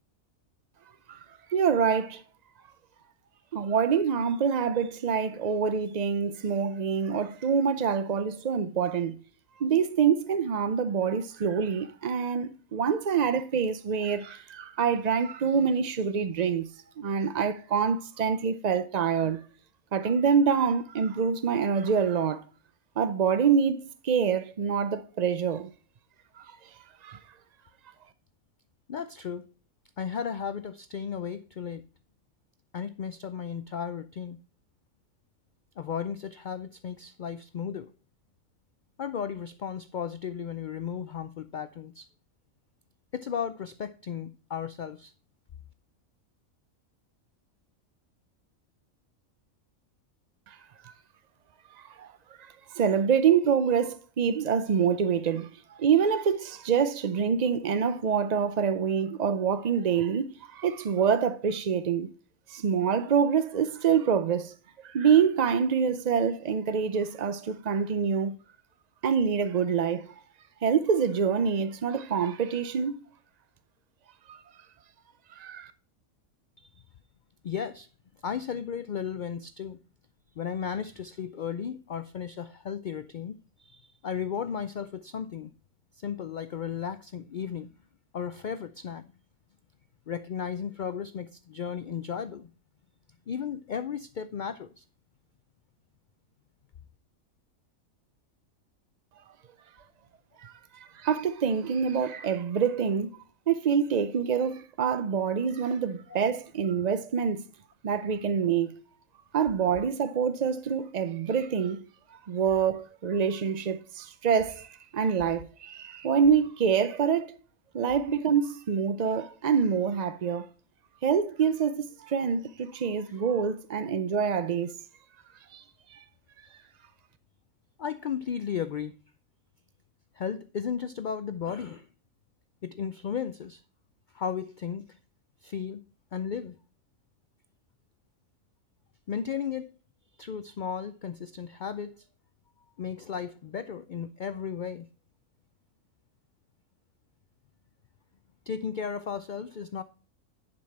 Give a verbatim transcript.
You're right. Avoiding harmful habits like overeating, smoking, or too much alcohol is so important. These things can harm the body slowly, and once I had a phase where I drank too many sugary drinks and I constantly felt tired. Cutting them down improves my energy a lot. Our body needs care, not the pressure. That's true. I had a habit of staying awake too late, and it messed up my entire routine. Avoiding such habits makes life smoother. Our body responds positively when we remove harmful patterns. It's about respecting ourselves. Celebrating progress keeps us motivated. Even if it's just drinking enough water for a week or walking daily, it's worth appreciating. Small progress is still progress. Being kind to yourself encourages us to continue and lead a good life. Health is a journey, it's not a competition. Yes, I celebrate little wins too. When I manage to sleep early or finish a healthy routine, I reward myself with something simple like a relaxing evening or a favorite snack. Recognizing progress makes the journey enjoyable. Even every step matters. After thinking about everything, I feel taking care of our body is one of the best investments that we can make. Our body supports us through everything: work, relationships, stress, and life. When we care for it, life becomes smoother and more happier. Health gives us the strength to chase goals and enjoy our days. I completely agree. Health isn't just about the body, it influences how we think, feel, and live. Maintaining it through small, consistent habits makes life better in every way. Taking care of ourselves is not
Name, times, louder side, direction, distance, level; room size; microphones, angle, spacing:
voice 1, 1.5-2.2 3.5-9.2 9.6-16.7 17.0-19.4 19.9-22.4 23.0-25.7 26.4-27.2 50.5-50.6 50.8-50.9 51.7-52.1 52.4-62.1 62.5-68.4 69.0-70.1 70.6-73.0 74.3-74.4 75.3-75.7 100.4-103.2 103.5-107.5 107.8-108.7 109.3-117.3 117.7-120.5 121.0-124.8 125.5-125.6 125.9-126.0, right 7 dB, 60° right, 0.4 m, -26 dB
voice 2, 28.9-29.4 30.0-31.8 32.7-34.4 35.8-37.9 39.0-42.1 43.1-45.1 76.6-76.8 77.4-77.9 78.2-79.8 80.4-85.5 85.9-87.7 88.1-89.1 90.1-92.5 93.3-94.8 127.8-128.9 130.1-131.9 132.6-133.6 134.1-134.9 135.4-135.8 136.1-136.6 139.1-139.7 140.2-142.1 142.8-144.9 148.5-149.8, left 7 dB, 85° left, 0.4 m, -35 dB
10.5 x 5.5 x 4.1 m
omnidirectional pair, 1.4 m